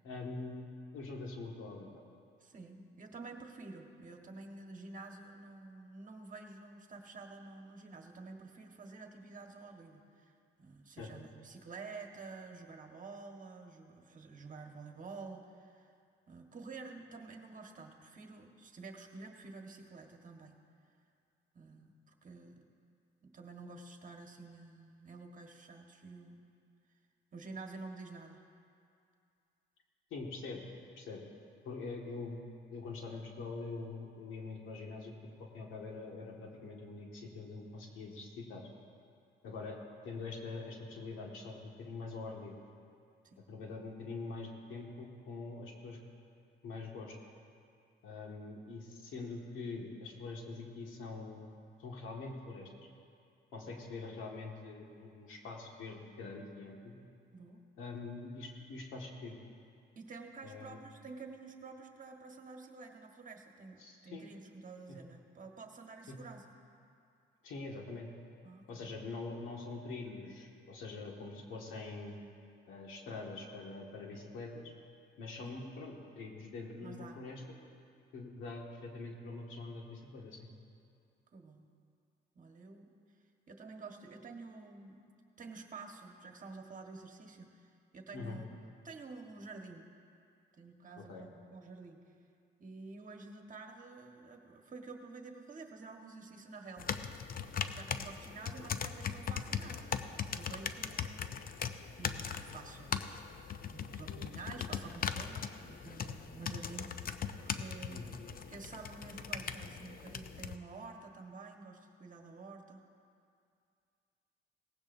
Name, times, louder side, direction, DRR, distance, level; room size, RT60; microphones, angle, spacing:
voice 1, 0.0-0.7 0.9-2.0 11.0-11.1 30.1-30.6 31.0-31.2 31.7-32.4 32.7-38.6 39.4-39.8 40.0-42.5 43.5-46.0 46.6-47.1 48.0-51.5 51.8-52.9 53.5-56.9 57.8-59.3 60.4-60.8 63.8-64.2 64.9-65.0 66.1-66.2 67.4-68.1 68.7-72.2 72.7-74.7 75.2-77.4 78.1-80.5 88.1-88.4 91.0-91.3 98.6-98.7 107.9-108.2, left 3 dB, 85° left, 0 dB, 1.9 m, -44 dB
voice 2, 2.4-10.3 10.6-15.9 16.3-20.6 21.5-22.6 23.2-26.5 27.3-28.4 43.3-43.4 53.7-53.8 57.3-57.6 59.9-66.4 68.4-69.0 76.8-77.2 81.3-81.7 82.3-82.9 83.5-88.6 88.8-89.9 90.5-92.0 92.6-97.0 97.7-101.3 102.0-103.1 103.7-107.2 107.5-108.1 108.5-112.8, right 3 dB, 40° right, 3 dB, 1.5 m, -50 dB
sound 1, 96.8-110.6, left 7 dB, 45° left, 0.6 m, -40 dB
18.5 x 15.5 x 2.7 m, 2.4 s
cardioid pair, 90°, 20 cm